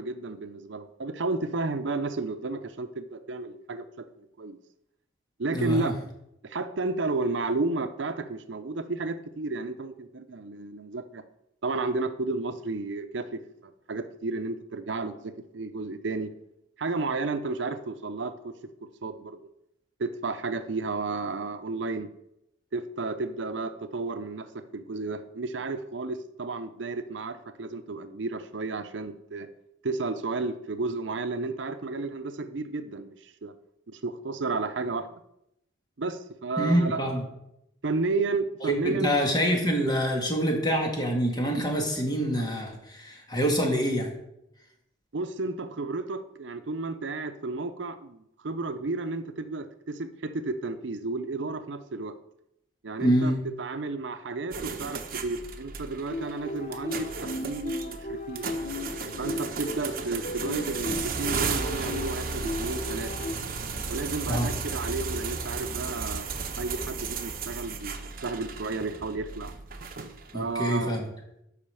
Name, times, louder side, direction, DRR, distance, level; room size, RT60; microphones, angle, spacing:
voice 1, 0.0-4.6 5.4-5.9 6.4-11.2 11.6-13.3 13.6-16.3 16.8-18.5 18.8-19.4 20.0-22.1 22.7-24.5 24.7-29.5 29.8-33.5 33.9-35.1 36.0-37.0 37.8-39.1 45.1-52.1 52.8-53.3 53.6-58.5 59.2-63.1 63.9-66.3 66.6-69.5 70.3-70.9, right 3 dB, 70° right, 9 dB, 0.6 m, -32 dB
voice 2, 5.5-5.9 36.6-37.2 38.6-44.1 53.0-53.4 64.3-64.5 70.3-71.0, equal, 20° left, 1 dB, 2.1 m, -26 dB
sound 1, 54.5-70.5, right 4 dB, 50° right, 1.0 m, -34 dB
sound 2, 56.1-63.3, left 2 dB, 45° left, 0.7 m, -36 dB
8.4 x 5.6 x 6.9 m, 0.81 s
head